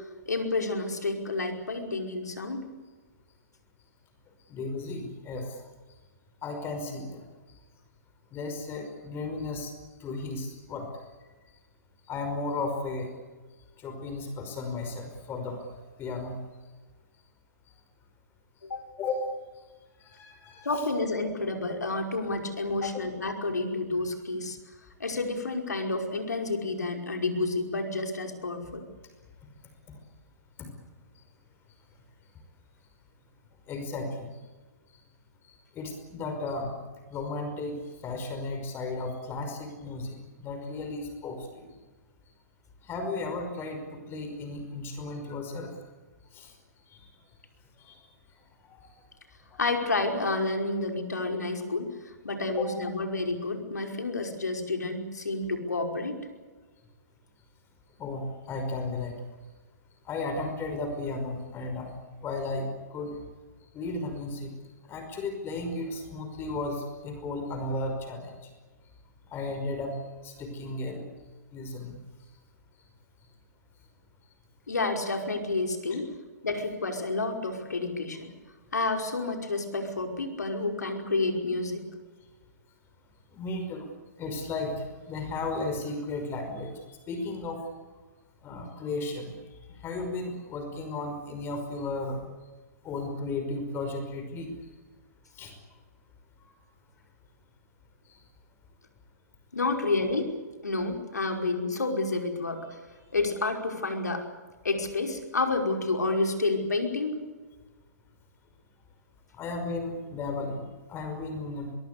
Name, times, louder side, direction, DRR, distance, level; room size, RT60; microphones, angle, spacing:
voice 1, 0.0-2.6 18.6-18.9 20.6-24.6 25.0-28.8 49.6-56.2 74.7-76.1 76.4-78.3 78.7-81.8 99.5-100.4 100.6-102.8 103.1-104.3 104.6-107.2, left 3 dB, 85° left, 3 dB, 5.3 m, -30 dB
voice 2, 4.5-5.6 6.4-7.2 8.3-9.7 10.0-10.9 12.1-13.1 13.8-15.6 16.0-16.3 19.0-19.2 20.0-20.8 22.8-22.9 33.7-34.3 35.8-36.8 37.1-37.7 38.0-41.7 42.8-45.7 46.3-46.5 46.9-47.1 47.8-48.0 48.7-48.9 49.5-49.6 52.6-52.7 58.0-59.2 60.1-61.9 62.2-63.2 63.7-64.5 64.9-68.3 69.3-70.0 70.2-71.0 71.5-72.0 75.9-76.0 83.3-83.9 84.2-87.6 88.4-89.3 89.8-92.2 92.8-94.5 95.4-95.5 109.4-111.7, left 3 dB, 25° left, 5 dB, 5.4 m, -34 dB
23.5 x 22.5 x 8.3 m, 1.3 s
hypercardioid pair, 120°, 9 cm